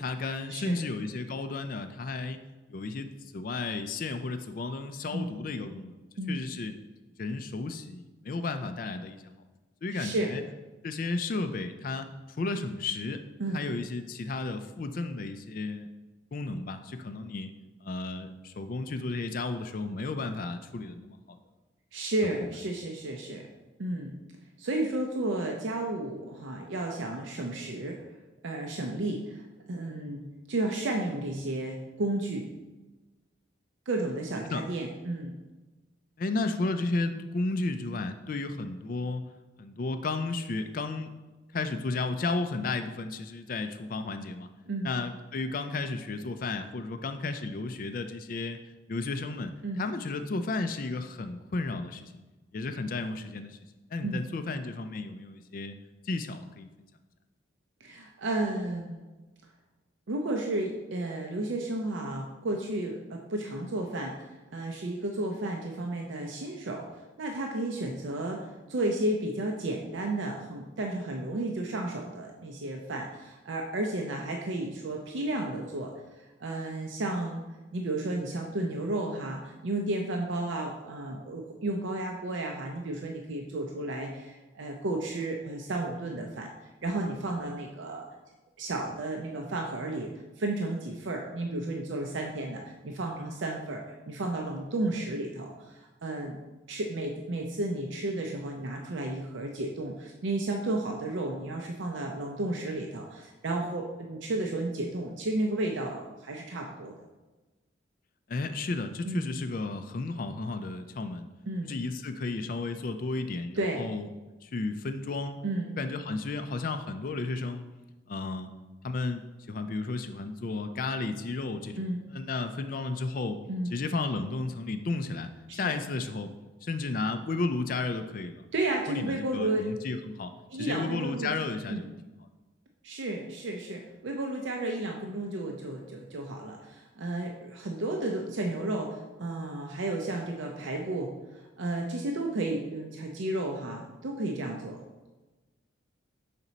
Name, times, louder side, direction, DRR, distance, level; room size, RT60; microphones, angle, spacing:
voice 1, 0.0-2.4 2.7-5.9 6.3-6.7 7.2-9.2 9.8-10.4 10.8-12.1 12.4-15.9 16.3-17.5 17.8-21.4 22.2-22.3 34.5-34.6 36.2-39.2 39.6-41.1 41.5-44.5 44.8-48.6 48.9-49.5 49.8-52.1 52.5-53.6 53.9-55.7 56.0-56.9 108.3-111.3 111.7-114.1 114.4-115.4 115.8-117.6 118.1-118.5 118.8-123.4 123.7-126.3 126.6-128.4 128.9-131.8, left 3 dB, 45° left, 8 dB, 0.4 m, -33 dB
voice 2, 9.9-10.3 13.4-13.7 21.9-23.4 23.8-24.1 24.6-28.0 28.4-30.2 30.5-32.5 33.9-35.4 44.7-44.9 49.6-49.8 54.0-54.2 57.8-59.1 60.1-77.4 77.7-86.5 86.8-88.0 88.6-96.4 96.7-106.9 109.0-109.3 111.5-111.7 113.5-113.8 115.4-115.7 121.8-122.0 123.5-123.7 125.6-125.7 128.5-129.7 130.5-131.3 131.7-131.9 132.8-144.8, right 2 dB, 75° right, 2 dB, 0.5 m, -33 dB
6.0 x 4.2 x 3.9 m, 1.1 s
head